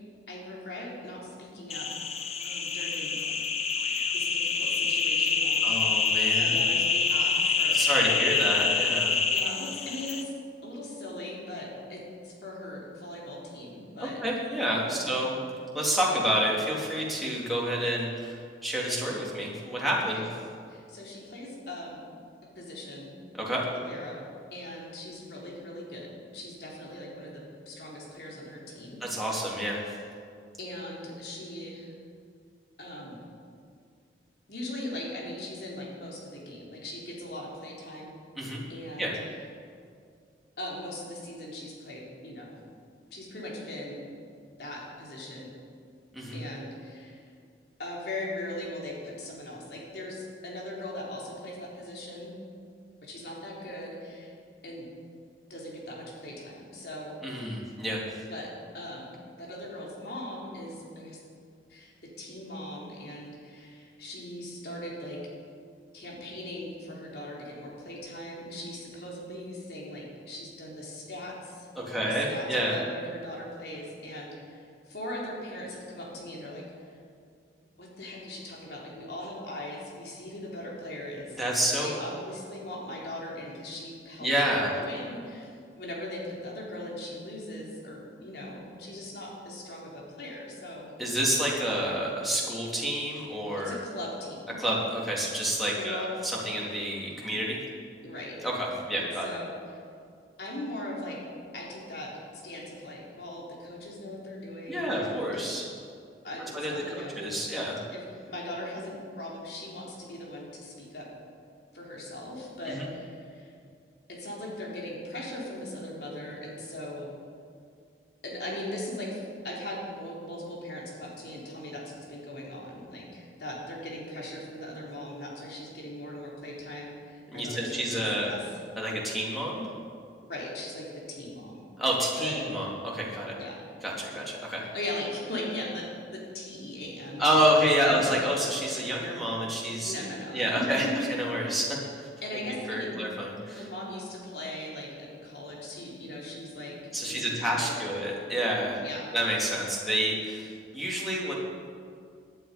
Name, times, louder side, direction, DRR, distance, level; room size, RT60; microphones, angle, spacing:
voice 1, 0.3-1.9 2.4-3.2 4.1-8.1 9.1-10.3 10.6-14.2 14.9-15.2 20.1-20.3 20.7-22.1 22.6-23.2 23.7-24.3 24.5-29.5 30.6-31.9 32.8-33.2 34.5-38.2 38.7-39.1 40.6-42.6 43.1-44.0 44.6-45.5 46.3-47.3 47.8-52.4 53.0-54.3 54.6-54.9 55.5-57.1 58.3-61.2 61.7-65.2 65.9-76.9 77.8-81.4 81.8-84.3 84.6-90.9 93.6-94.6 95.8-96.1 98.0-98.4 98.9-99.8 100.4-101.2 101.5-105.3 106.2-107.2 107.9-111.1 111.7-113.5 114.1-117.1 118.2-128.4 130.2-131.6 132.2-132.5 133.3-133.6 134.7-135.9 136.1-137.3 137.8-138.1 139.8-141.1 141.4-141.5 142.2-143.0 143.6-147.8 148.8-149.2, left 1 dB, 65° left, -3 dB, 3.9 m, -39 dB
sound 1, 1.7-10.2, left 5 dB, 35° left, 0.8 m, -26 dB
voice 2, 5.6-6.5 7.7-9.2 14.2-15.4 15.7-20.2 23.4-23.6 29.0-29.8 38.3-38.6 39.0-39.1 46.1-46.4 57.2-58.0 71.7-72.7 81.4-82.0 84.2-84.7 91.0-93.8 94.6-97.6 98.4-99.2 104.7-105.6 106.5-107.8 112.6-112.9 127.3-128.3 128.8-129.7 131.8-133.3 133.8-134.6 137.2-139.9 140.3-141.7 141.9-142.1 142.7-143.6 146.9-148.8 149.1-151.3, equal, ahead, -5 dB, 3.1 m, -29 dB
18.0 x 11.5 x 5.3 m, 2.2 s
head